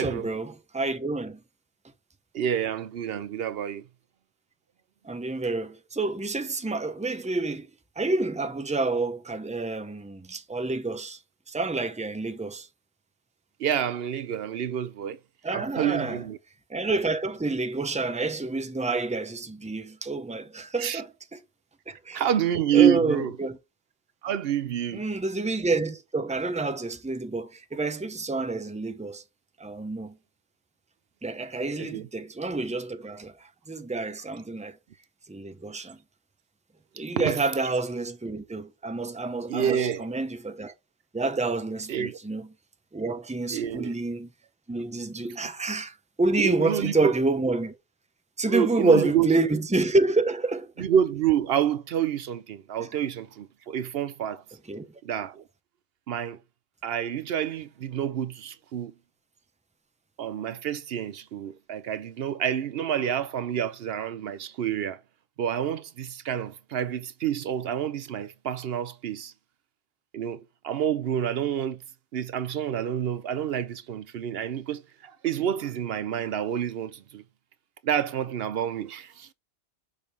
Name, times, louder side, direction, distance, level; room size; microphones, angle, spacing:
voice 1, 0.0-1.4 5.0-7.7 8.0-11.2 11.5-12.7 15.4-16.2 16.7-21.4 21.9-22.2 22.7-23.6 24.9-29.2 29.6-30.2 31.2-34.8 35.3-36.0 37.0-40.7 41.1-42.5 42.9-44.3 44.7-47.7 48.4-50.8 52.8-52.9 54.7-54.9, right 3 dB, 5° right, 0.8 m, -28 dB
voice 2, 2.3-3.8 13.6-15.2 15.5-16.4 20.8-21.0 22.1-23.3 24.2-25.0 31.8-32.1 37.2-37.4 39.5-40.1 41.9-42.2 43.5-43.9 46.4-47.1 48.5-49.4 50.8-54.4 55.0-55.4 56.1-56.4 56.8-58.9 60.2-65.0 65.4-69.3 70.1-71.8 72.1-77.2 77.8-79.3, right 9 dB, 75° right, 0.8 m, -28 dB
6.7 x 5.3 x 3.3 m
omnidirectional pair, 1.1 m